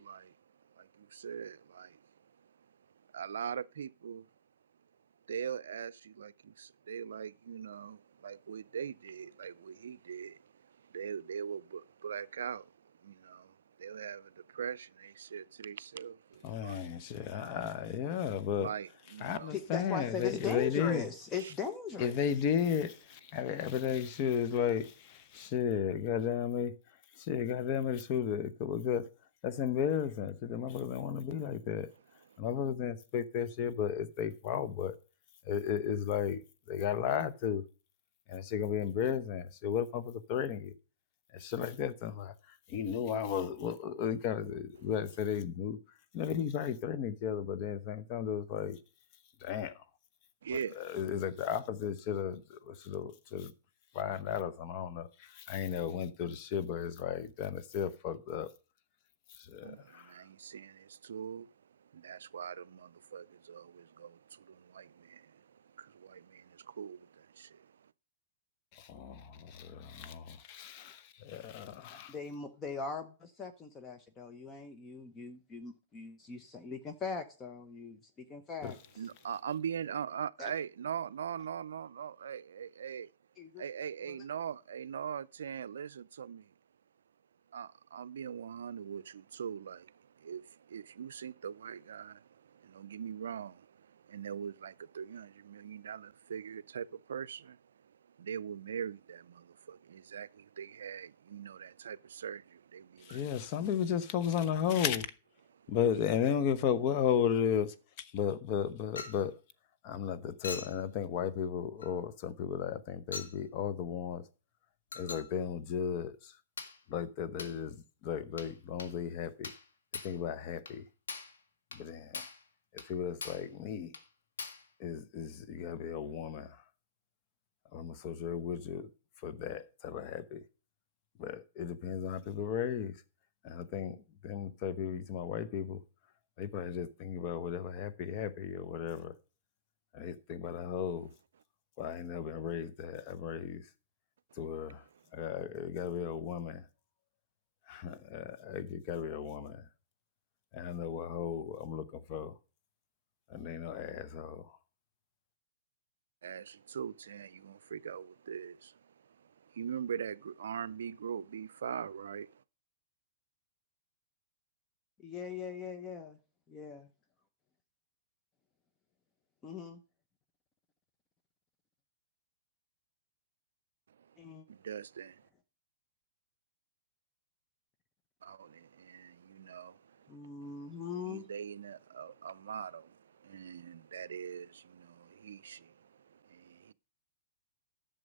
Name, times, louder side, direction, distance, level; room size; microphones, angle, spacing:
voice 1, 0.0-2.5 3.1-4.3 5.3-17.6 18.5-19.5 21.4-21.5 32.3-32.4 50.4-51.0 59.6-61.5 61.8-67.9 79.0-83.1 83.6-86.5 87.5-103.3 105.5-105.8 144.4-145.0 156.2-162.4 173.9-174.1 174.5-175.3 178.2-180.1 180.4-186.7, right 8 dB, 75° right, 0.4 m, -42 dB
voice 2, 16.4-18.7 19.2-21.1 22.0-26.7 27.2-29.1 29.4-31.9 32.4-35.0 35.5-37.6 38.3-40.7 41.3-42.3 42.7-45.8 46.1-48.8 49.4-49.7 50.5-53.5 53.9-58.5 59.4-60.1 68.7-72.1 78.6-78.7 103.1-105.1 105.7-109.3 109.8-114.2 115.0-116.3 116.9-119.5 120.0-120.8 121.7-122.2 122.7-123.9 124.8-126.6 127.7-128.9 129.2-130.4 131.2-133.0 133.4-135.8 136.4-139.1 139.9-141.1 141.8-143.6 144.4-144.8 145.1-146.6 147.7-149.6 150.5-152.3 153.3-154.5, left 8 dB, 45° left, 1.0 m, -34 dB
voice 3, 19.5-22.2 72.1-78.8 80.4-80.5 83.4-83.6 84.0-84.2 165.0-166.2 166.5-166.9 169.4-169.8 174.2-174.4 180.1-181.3, left 5 dB, 20° left, 1.0 m, -40 dB
Chink clink, 109.0-109.3 110.4-110.8 111.8-112.0 113.1-113.4 114.9-115.3 116.6-116.8 117.4-117.6 118.4-118.5 118.8-119.0 119.4-119.7 119.9-120.2 120.7-120.8 121.1-121.4 121.7-121.8 122.1-122.4 122.8-122.9 123.2-123.5 123.9-124.1 124.4-124.7, left 5 dB, 85° left, 1.8 m, -42 dB
11.0 x 6.8 x 5.4 m
hypercardioid pair, 125°, 0 cm